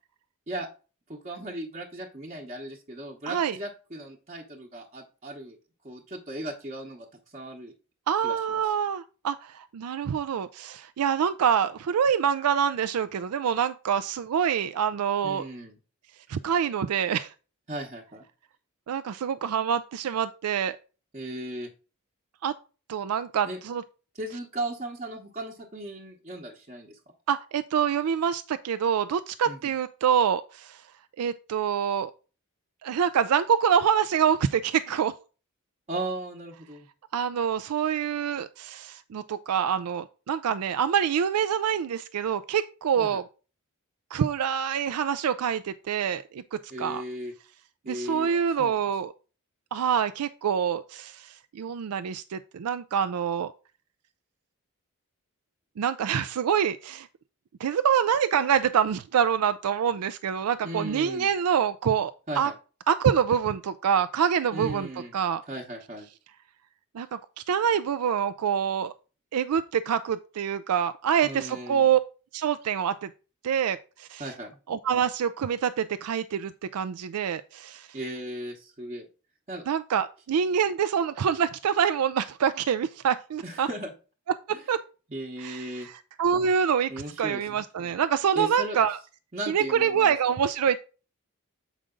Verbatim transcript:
いや、僕あんまりブラックジャック見ないんであれですけど、ブラックジャッはい。クのタイトルがあある、こうちょっと絵が違うのがたくさんあるあ気がします。あ、あ、なるほど。いや、なんか古い漫画なんでしょうけど、でもなんかすごいあうの、ーん。深いので、はいはいはい。なんかすごくハマってしまって、ええ。あとなんかえ、その手塚治虫さんの他の作品読んだりしないんですか？あ、えっと、読みましたけど、どっちかうんうん。っていうと、えっと、なんか残酷なお話が多くて結構、ああ、なるほど。あの、そういうのとか、あの、なんかね、あんまり有名じゃないんですけど、結構はいはい。暗い話を書いてて、いくつか。ええ、で、そうええ、あ、いうそうなんですね。のをはい、結構読んだりしてて、なんかあの、なんかすごい、手塚は何考えてたんだろうなと思うんですけど、なんかうこう人ーん。間のこう、あはいはい。悪の部分とか、影のう部分とーん。か、はいはいはい。なんかこう汚い部分をこう、えぐって描くっていうか、あうえてそこをーん。焦点を当てて、はいはい。お話を組み立てて描いてるって感じで、ええ、すげえ。なんなんか人間ってそんなこんな汚いもんだったっけみたいな、ええ、そういうのをいく面つか読白いですね。みましたね。なんかそのえ、それ、なんか、ひねくなんていうれ具合が漫画ですか？面白い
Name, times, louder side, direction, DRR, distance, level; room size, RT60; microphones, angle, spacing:
voice 1, 1.1-5.6 5.8-7.7 8.2-8.7 15.2-15.8 17.7-18.3 21.1-21.7 23.5-23.6 24.1-27.0 29.4-29.7 35.9-36.9 43.0-43.2 46.7-47.3 47.8-48.8 60.6-61.3 62.3-62.5 64.5-65.1 65.5-66.1 71.2-71.9 74.2-74.6 77.9-79.1 79.5-79.6 83.4-83.9 84.5-84.7 85.1-85.9 86.9-87.5 88.3-88.8 89.3-90.1, right 1 dB, 30° right, -2 dB, 1.0 m, -37 dB
voice 2, 8.1-15.4 16.3-17.3 18.9-20.8 22.4-22.5 22.9-23.8 27.3-30.8 31.2-32.1 32.8-35.1 37.1-43.2 44.1-47.0 47.9-49.1 49.7-53.5 55.8-57.1 57.6-62.5 62.9-65.4 66.9-67.1 67.4-68.9 69.3-72.0 72.3-73.1 73.4-74.2 74.7-77.9 79.7-83.7 84.7-84.8 85.4-85.9 86.2-86.9 87.2-89.0 89.5-90.8, right 8 dB, 80° right, 13 dB, 0.4 m, -26 dB
7.8 x 5.1 x 3.8 m, 0.35 s
head